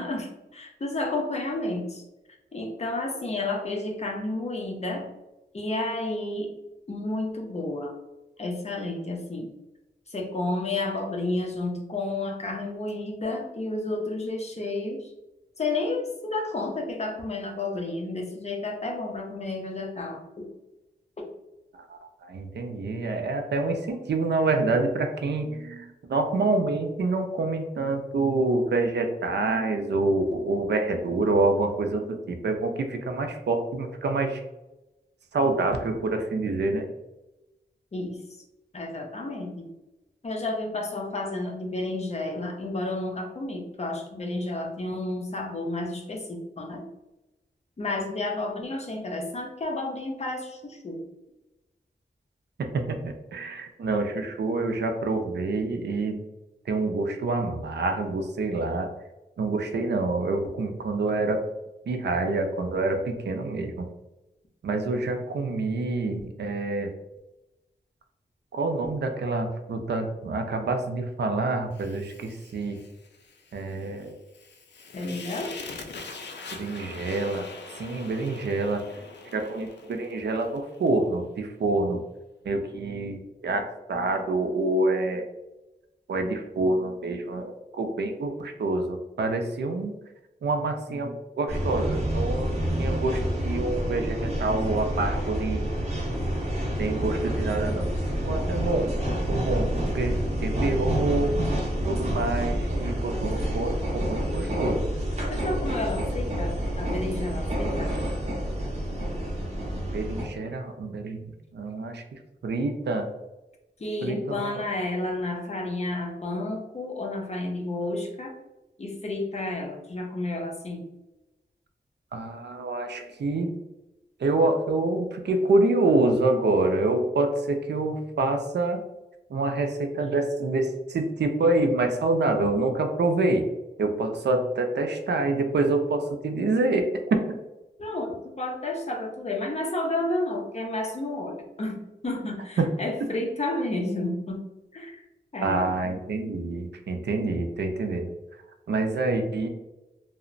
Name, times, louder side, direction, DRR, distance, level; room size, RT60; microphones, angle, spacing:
voice 1, 0.0-2.0 2.5-5.1 5.5-6.5 6.9-7.9 8.4-9.5 10.1-15.1 15.6-20.5 37.9-38.2 38.7-39.7 40.2-46.9 47.8-51.0 74.9-75.5 105.3-108.0 113.8-118.3 118.8-120.9 137.8-144.4 144.7-145.0 145.3-146.0, left 2 dB, 40° left, 0 dB, 0.6 m, -31 dB
voice 2, 21.7-34.4 35.3-36.9 52.6-56.2 56.7-58.9 59.4-61.4 61.9-63.9 64.6-66.9 68.5-72.8 73.5-74.2 76.6-77.5 77.8-78.9 79.3-82.0 82.4-85.3 86.1-89.9 90.4-92.5 92.8-95.6 96.8-97.9 98.2-98.9 99.3-100.1 100.4-101.5 101.9-104.9 109.9-113.1 114.0-114.6 122.1-123.5 124.2-128.8 129.3-133.4 133.8-137.2 142.6-142.7 145.4-148.1 148.7-149.5, right 2 dB, 75° right, 5 dB, 0.4 m, -27 dB
Fire, 71.7-80.9, left 4 dB, 90° left, 0.4 m, -43 dB
London Underground, 91.5-110.2, equal, 40° right, 0.8 m, -28 dB
2.8 x 2.1 x 2.5 m, 0.99 s
wide cardioid pair, 85°, 18 cm